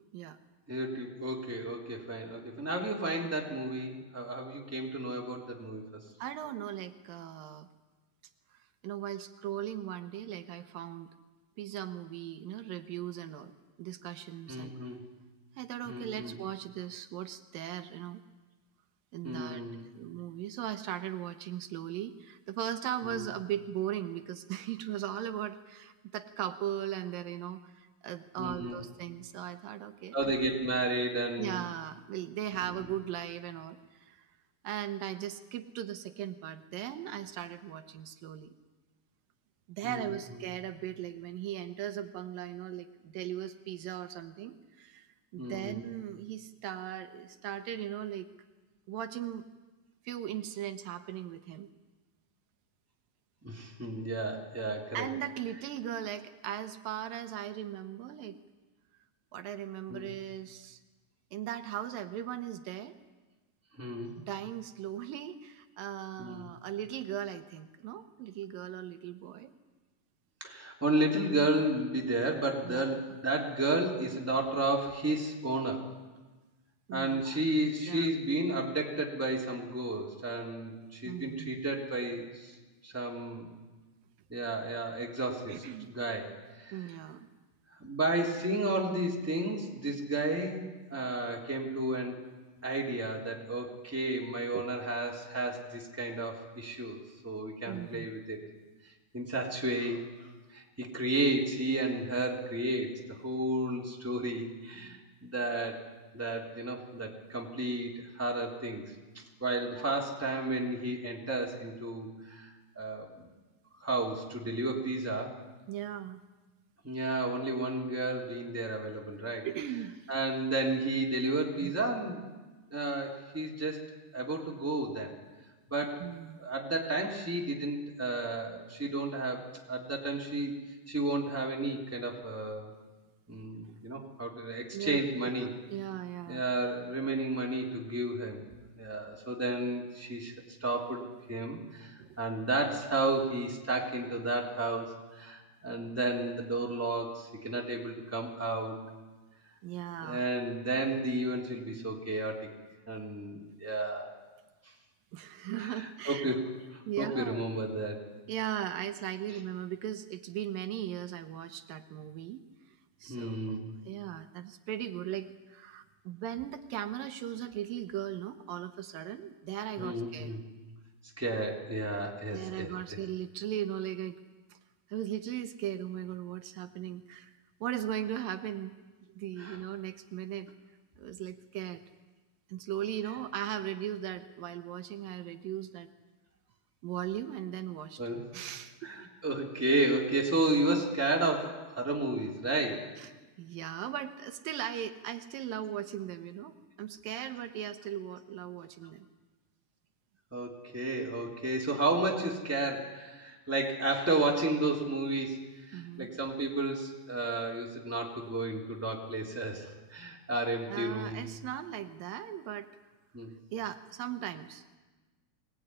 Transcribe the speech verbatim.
Yeah. YouTube. Okay, okay, fine. Okay, fine. How you find that movie? How, how you came to know about that movie first? I don't know, like, uh, you know, while scrolling one day, like, I found pizza movie, you know, reviews and all, discussions. And Mm-hmm. I thought, okay, let's Mm-hmm. watch this. What's there, you know, in that Mm-hmm. movie? So I started watching slowly. The first half was a bit boring because it was all about that couple and their, you know, uh, all those Mm-hmm. things. So I thought, okay, How they get married and yeah, well, they have a good life and all. And I just skipped to the second part. Then I started watching slowly. There I was mm-hmm. scared a bit, like when he enters a bungalow, you know, like delivers pizza or something. Then Mm-hmm. he start started, you know, like watching few incidents happening with him. Yeah, yeah, And correct. that little girl, like as far as I remember, like what I remember Mm. is in that house everyone is dead, Mm. dying slowly. Uh, Mm. a little girl, I think, no, little girl or little boy. One little girl will be there, but Yeah. then that girl is a daughter of his owner, Mm, and she is yeah. she's been abducted by some ghost, and she's been Mm-hmm. treated by s- some, yeah, yeah, exorcist guy. Yeah. By seeing all these things, this guy uh, came to an idea that okay, my owner has has this kind of issues, so we can play Mm-hmm. with it. In such way, he creates he and her creates the whole story, that that you know that complete horror things. While the first time when he enters into uh, house to deliver pizza, Yeah. yeah, only one girl being there available, right? And then he delivered pizza, and uh, he's just about to go then. But Mm. at that time she didn't uh, she don't have at that time she she won't have any kind of uh, mm, you know how to Yeah. exchange money, Yeah. Yeah. uh, remaining money to give him. Yeah, so then she s- stopped him, and that's how he stuck into that house. And then the door locks, he cannot able to come out, Yeah. and then the events will be so chaotic. And yeah, hope you Yeah. hope you remember that. Yeah. I slightly remember because it's been many years I watched that movie. So Hmm. yeah, that's pretty good. Like when the camera shows that little girl, no, all of a sudden, there I got scared. Hmm. Scared. Yeah. Yes. There I Yes. got Yes. scared. Literally, you know, like I, I was literally scared. Oh my god, what's happening? What is going to happen? The you know next minute, I was like scared. And slowly, you know, I have reduced that while watching. I reduced that volume and then watched. Well, okay. Okay. So you were scared of horror movies, right? Yeah, but still, I I still love watching them. You know, I'm scared, but yeah, still wa- love watching them. Okay. Okay. So how much you scared? Like after watching those movies, Mm-hmm. like some people's uh, use it not to go into dark places or empty Uh, rooms. it's not like that, but Hmm. yeah, sometimes.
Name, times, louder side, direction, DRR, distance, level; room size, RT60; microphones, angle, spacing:
voice 1, 0.7-6.0 14.5-15.0 15.8-16.3 19.2-19.9 23.0-23.2 28.4-28.8 30.1-31.6 32.6-32.7 39.8-40.1 45.4-45.8 53.4-55.1 59.9-60.1 63.8-64.1 66.2-66.5 70.4-75.9 76.9-82.6 82.8-83.5 84.3-85.6 85.9-86.9 87.8-92.2 92.6-98.4 99.1-105.9 106.1-108.8 109.4-113.3 113.8-115.3 116.8-119.5 120.1-122.2 122.7-123.9 124.1-125.1 125.7-126.1 126.4-130.6 130.9-132.7 133.3-135.5 136.3-138.4 138.8-140.3 140.6-148.8 150.0-152.5 152.9-154.1 155.6-158.1 163.1-163.7 169.8-170.4 171.2-173.0 179.4-179.6 188.0-188.2 188.8-192.9 200.3-205.4 205.7-211.3 213.1-213.3, right 2 dB, 5° right, -1 dB, 3.1 m, -32 dB
voice 2, 6.2-7.7 8.8-11.1 11.6-13.5 13.8-14.7 15.6-18.2 19.1-19.6 19.9-30.3 31.4-34.3 34.6-38.5 39.7-45.1 45.3-48.3 48.9-49.4 50.0-51.7 54.9-58.4 59.3-60.8 61.3-63.0 64.2-69.5 72.6-73.0 76.9-77.4 77.9-78.1 81.1-81.6 85.5-85.9 86.7-87.3 94.5-94.6 97.7-98.1 109.8-109.9 115.7-116.2 119.4-120.1 121.6-121.7 126.0-126.4 134.7-136.4 142.0-142.2 149.6-150.2 155.1-156.3 156.9-157.4 158.3-162.4 163.0-163.6 163.9-170.3 172.3-174.2 174.5-174.6 174.9-178.7 179.1-180.5 181.0-181.8 182.5-185.9 186.8-188.0 188.3-188.9 193.0-193.1 193.4-199.1 205.7-206.1 210.7-212.7 213.5-214.8, right 11 dB, 80° right, 9 dB, 2.7 m, -38 dB
23.5 x 18.5 x 9.8 m, 1.2 s
omnidirectional pair, 4.0 m